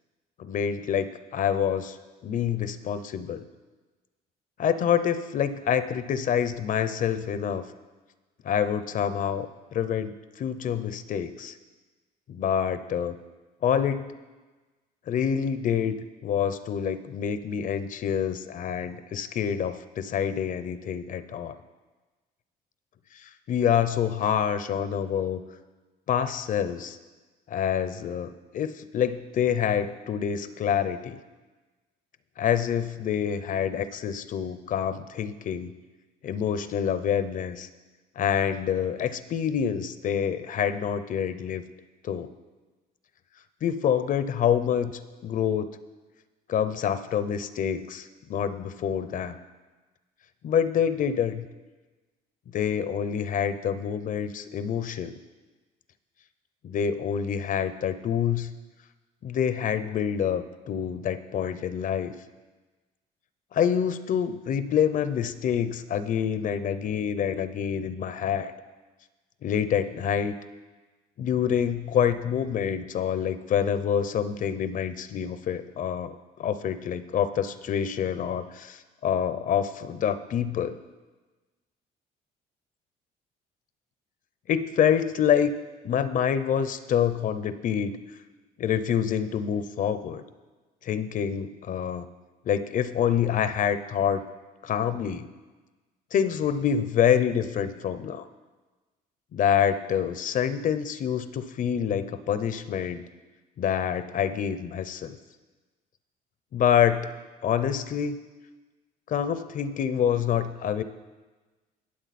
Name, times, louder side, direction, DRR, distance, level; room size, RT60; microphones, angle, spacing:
voice 1, 0.4-2.0 2.2-3.4 4.6-7.6 8.4-11.5 12.3-13.1 13.6-14.1 15.1-16.0 16.2-21.5 23.2-25.4 26.1-27.0 27.5-31.2 32.4-35.7 36.2-37.7 38.2-41.6 42.0-42.3 43.6-44.9 45.2-45.7 46.5-49.4 50.4-51.4 52.5-55.1 56.6-58.5 59.2-62.1 63.5-68.5 69.4-70.3 71.2-80.8 84.5-85.5 85.8-88.0 88.6-90.2 90.8-92.1 92.5-94.2 94.6-95.3 96.1-98.3 99.3-103.0 103.6-105.2 106.5-107.0 107.4-108.2 109.1-110.8, left 8 dB, 50° left, 12 dB, 0.7 m, -27 dB
21.5 x 7.8 x 4.2 m, 1.2 s
cardioid pair, 110°, 17 cm